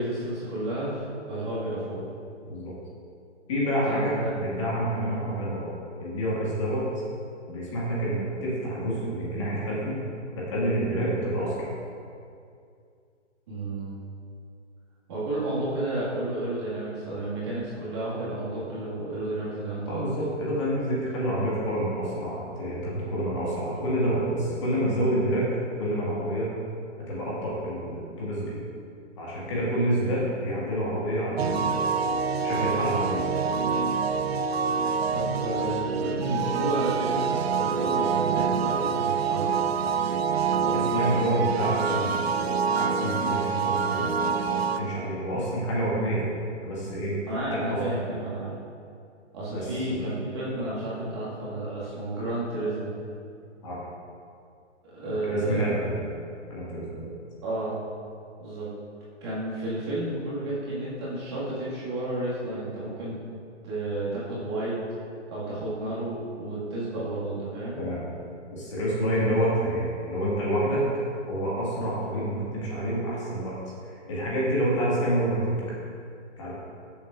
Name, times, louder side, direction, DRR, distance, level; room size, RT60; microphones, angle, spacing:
voice 1, 0.0-2.0 3.8-4.3 13.5-14.0 15.1-20.1 35.1-39.5 47.3-48.5 49.3-52.9 54.9-55.7 57.4-57.8 58.4-58.7 59.2-63.2 63.6-64.8 65.3-67.8, right 1 dB, 20° right, -9 dB, 1.8 m, -31 dB
voice 2, 3.5-5.7 6.0-6.9 7.5-10.0 10.4-11.5 19.9-26.5 27.1-28.6 29.2-31.7 32.4-33.4 40.5-46.3 46.6-47.1 47.5-47.8 49.5-50.1 53.6-53.8 55.1-56.0 56.5-57.1 67.8-68.0 68.5-70.8 71.3-73.5 73.9-75.7 76.4-76.5, right 1 dB, 25° left, -7 dB, 1.7 m, -28 dB
sound 1, 31.4-44.8, right 6 dB, 60° right, 0.6 m, -26 dB
13.5 x 7.2 x 2.4 m, 2.4 s
hypercardioid pair, 165°, 36 cm